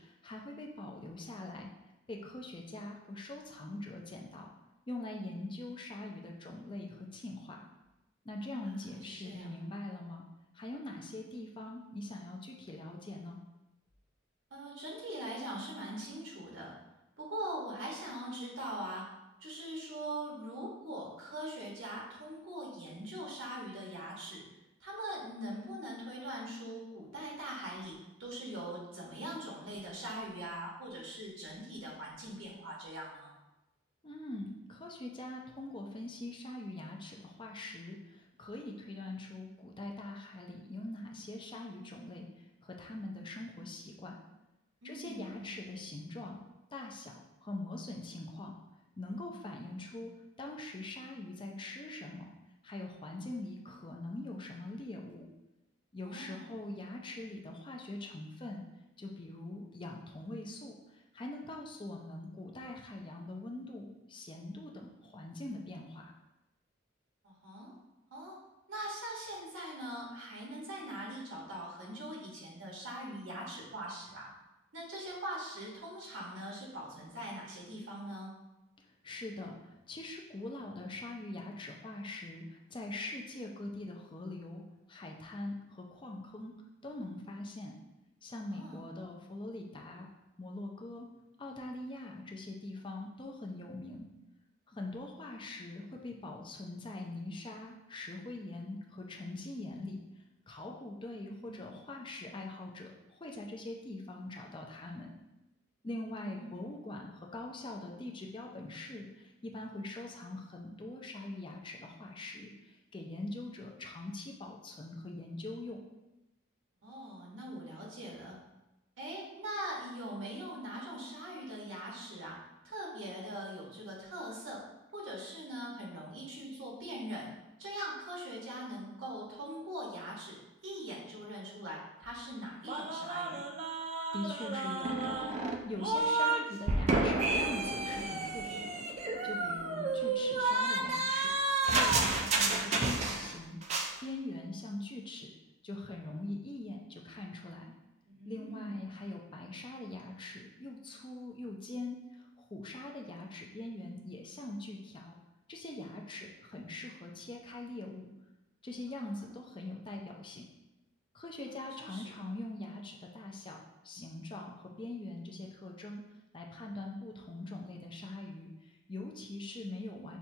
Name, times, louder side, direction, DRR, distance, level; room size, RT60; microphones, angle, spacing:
voice 1, 0.0-1.7 2.1-4.5 4.9-7.7 8.2-10.2 10.5-13.4 34.0-44.2 44.8-46.4 46.7-48.5 49.0-52.3 52.6-55.3 55.9-58.6 59.0-66.1 78.8-84.6 84.9-86.5 86.8-87.7 88.2-90.1 90.4-91.1 91.4-94.1 94.7-105.1 105.8-115.8 134.1-138.9 139.2-141.4 141.7-145.3 145.6-147.7 148.2-155.2 155.5-158.1 158.6-160.5 161.1-166.0 166.3-170.2, left 2 dB, 25° left, 1 dB, 0.4 m, -43 dB
voice 2, 8.6-9.6 14.5-16.7 17.2-19.0 19.4-24.4 24.8-27.9 28.2-33.3 44.8-45.5 56.0-56.6 67.2-67.7 68.1-68.3 68.7-74.3 74.7-78.3 88.5-88.9 101.2-101.5 106.1-106.7 116.8-118.4 119.0-122.4 122.6-124.6 124.9-127.3 127.6-130.4 130.6-133.4 148.0-148.9 159.0-159.3 161.8-162.1, right 1 dB, 85° right, -3 dB, 1.2 m, -42 dB
sound 1, 132.7-136.4 136.7-143.4 143.6-143.9, right 2 dB, 35° right, 0.3 m, -31 dB
5.8 x 2.3 x 2.7 m, 0.97 s
head